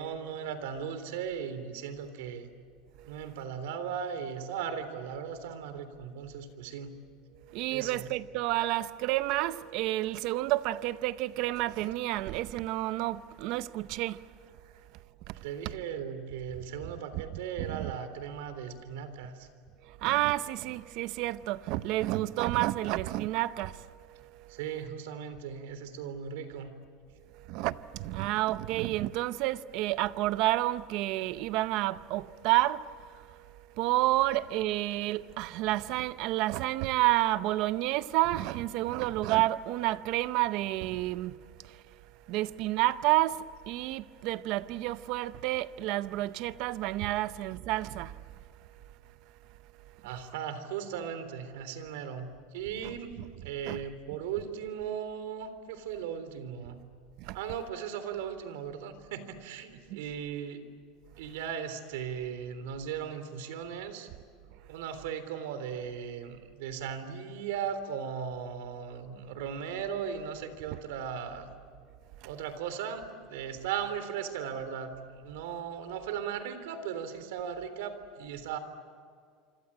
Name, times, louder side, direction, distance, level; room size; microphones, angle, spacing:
voice 1, 0.0-2.5 3.1-6.9 7.7-8.1 15.4-19.5 24.5-26.7 50.0-53.1 53.4-56.8 57.3-60.6 61.2-64.1 64.7-71.5 72.2-78.6, right 8 dB, 80° right, 3.4 m, -37 dB
voice 2, 3.0-3.4 7.5-14.3 15.3-15.4 17.6-17.9 19.8-24.6 27.3-42.0 42.3-48.3 52.8-53.0 53.7-53.8 57.2-57.4 59.9-60.0, right 16 dB, 45° right, 0.7 m, -30 dB
27.0 x 25.5 x 8.7 m
cardioid pair, 175°, 0 cm